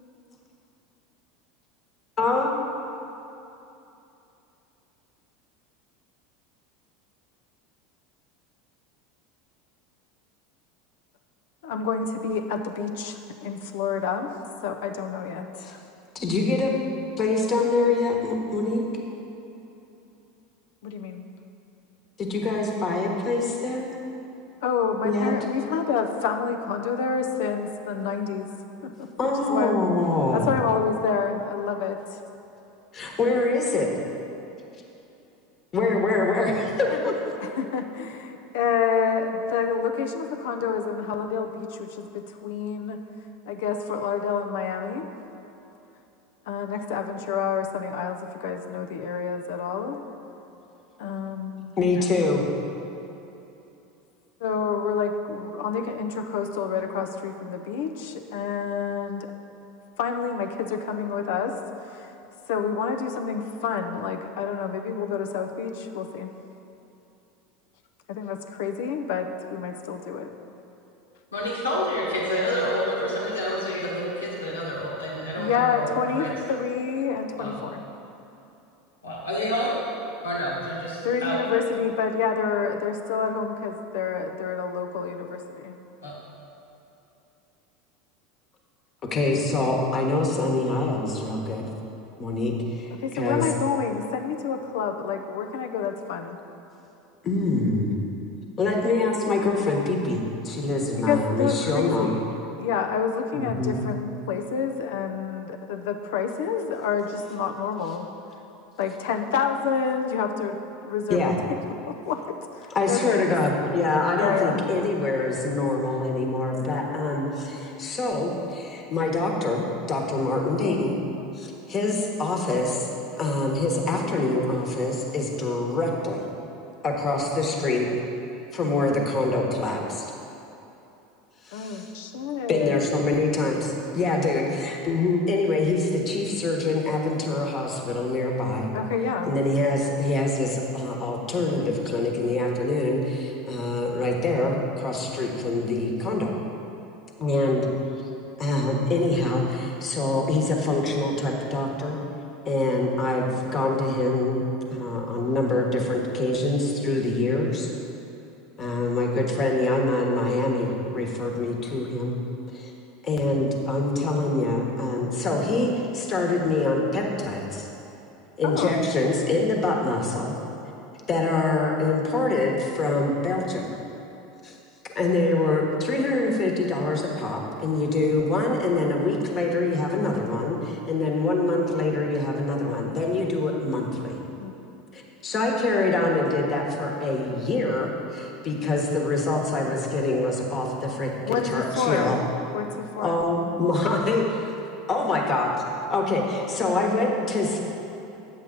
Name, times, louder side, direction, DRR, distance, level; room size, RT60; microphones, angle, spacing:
voice 1, 2.2-2.5 15.6-15.7 16.1-16.8 17.2-18.9 22.2-23.9 25.0-25.3 29.2-30.5 32.9-33.9 35.7-37.2 51.8-52.4 89.1-91.7 92.2-93.5 97.2-97.9 98.6-102.1 103.3-103.8 111.1-111.4 112.7-121.0 121.4-122.9 123.2-126.3 126.8-127.9 128.5-130.1 131.4-131.9 132.5-138.7 139.3-146.3 147.2-147.7 148.4-152.0 152.5-154.4 154.7-157.7 158.6-162.1 162.5-162.7 163.0-167.7 168.4-170.4 171.1-173.7 174.4-174.5 174.8-184.2 184.9-192.2 193.0-194.5 194.9-195.5 195.9-197.6, left 2 dB, 35° left, 1 dB, 1.4 m, -25 dB
voice 2, 11.6-14.3 14.6-15.8 20.8-21.2 24.6-28.5 28.8-29.8 30.3-32.2 37.4-43.0 43.5-45.1 46.5-50.0 51.0-51.7 54.4-59.3 60.0-61.5 61.9-62.1 62.5-66.3 68.1-70.3 75.4-77.8 81.0-85.8 93.0-96.4 101.1-108.1 108.8-111.3 111.9-113.3 114.1-114.6 131.5-132.8 138.7-139.3 168.4-168.9 184.4-184.5 191.2-192.2 192.5-193.2, left 6 dB, 65° left, 6 dB, 0.6 m, -28 dB
voice 3, 71.3-76.3 77.3-77.6 79.0-79.8 80.2-81.4 86.0-86.1, equal, 85° left, -4 dB, 1.5 m, -28 dB
9.4 x 7.4 x 3.9 m, 2.9 s
hypercardioid pair, 80°, 0 cm